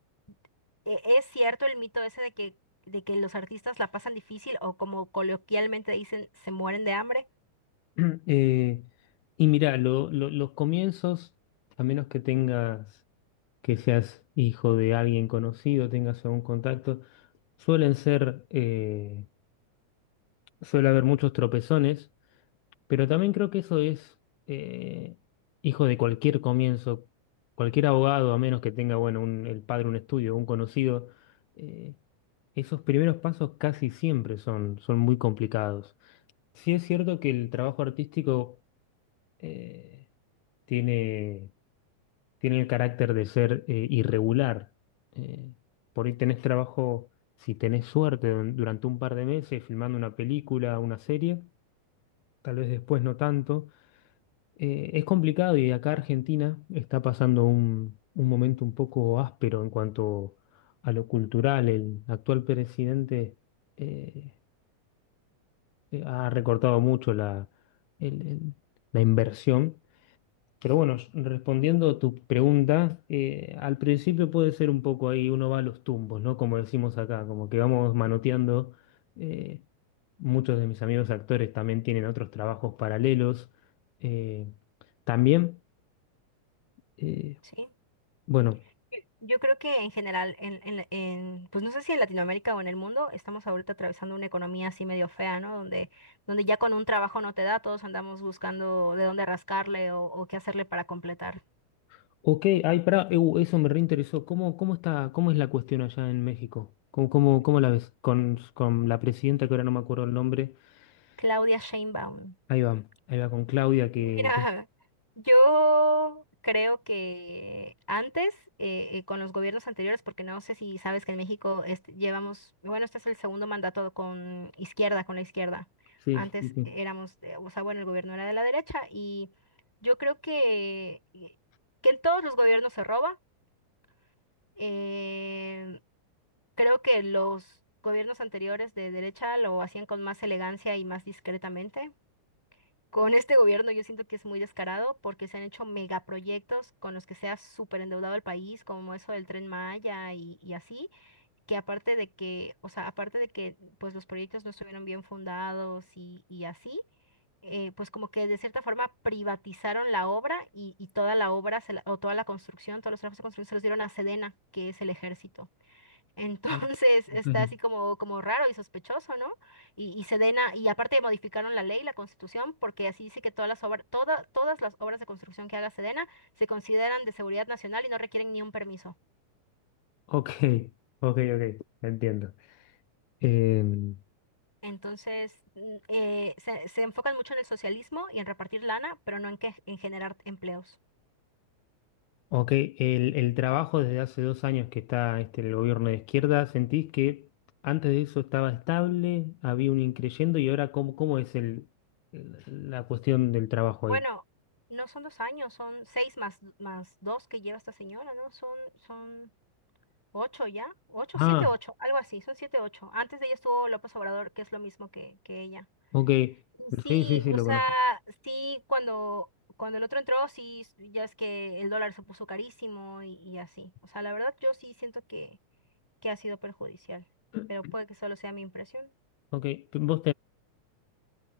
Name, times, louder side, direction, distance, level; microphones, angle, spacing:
voice 1, 0.9-2.5 2.9-7.3 87.6-87.7 88.9-101.4 111.2-112.3 114.0-114.7 115.2-125.6 126.1-129.3 129.8-131.3 131.8-133.2 134.6-135.8 136.6-137.4 137.8-141.9 142.9-150.9 151.5-156.8 157.4-165.5 166.2-176.1 176.5-178.9 184.6-185.3 185.6-190.6 203.9-204.2 204.7-209.3 210.1-215.6 216.6-218.0 218.2-219.3 219.6-225.3 226.0-227.0 227.5-228.9, equal, 5° left, 5.7 m, -30 dB
voice 2, 8.0-8.9 9.4-11.3 11.8-13.0 13.6-17.3 17.6-19.3 20.6-22.1 22.9-24.1 24.5-25.2 25.6-27.0 27.6-31.3 31.6-31.9 32.6-36.2 36.6-38.6 39.4-40.0 40.7-41.5 42.4-44.7 45.2-45.5 46.0-47.1 47.4-51.5 52.4-53.7 54.6-60.3 60.8-63.3 63.8-64.3 65.9-67.5 68.0-68.5 68.9-69.8 70.6-78.8 79.2-79.6 80.2-83.5 84.0-84.5 85.1-85.6 87.0-87.4 88.3-88.6 101.9-106.7 106.9-111.2 112.5-114.4 126.0-126.7 166.5-166.6 167.3-167.5 180.1-180.7 181.0-182.7 183.2-184.0 192.3-197.3 197.6-201.6 202.1-204.0 211.1-211.5 215.9-216.4 216.7-217.6 227.3-227.7 229.3-230.1, left 18 dB, 90° left, 2.1 m, -26 dB
omnidirectional pair, 3.4 m